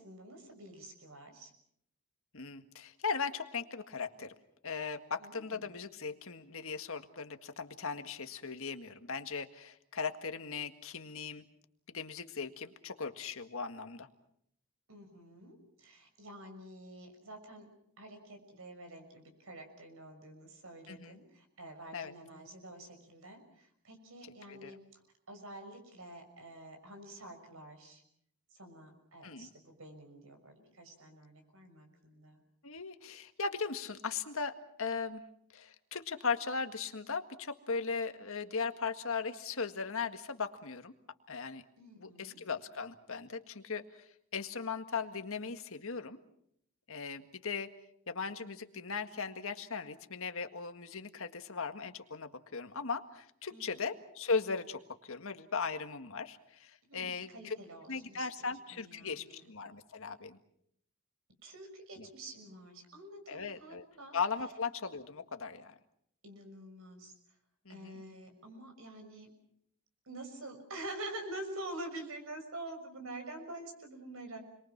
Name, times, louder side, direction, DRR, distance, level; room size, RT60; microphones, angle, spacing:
voice 1, 0.0-1.5 5.2-5.6 14.9-17.7 18.0-24.8 25.3-28.0 28.5-32.4 41.8-42.4 53.5-53.8 56.9-59.5 61.4-64.2 66.2-67.1 67.7-69.3 70.1-74.4, right 1 dB, 65° right, 5 dB, 6.2 m, -47 dB
voice 2, 2.3-4.3 4.6-11.4 11.9-14.1 20.9-21.2 21.9-22.1 24.5-24.8 29.2-29.5 32.6-35.2 35.5-40.9 41.3-41.6 42.0-46.2 46.9-47.7 48.1-57.6 57.9-60.4 62.0-62.1 63.3-63.9 64.1-65.7 67.7-68.0, left 5 dB, 65° left, 8 dB, 1.8 m, -38 dB
30.0 x 23.0 x 6.0 m, 0.70 s
head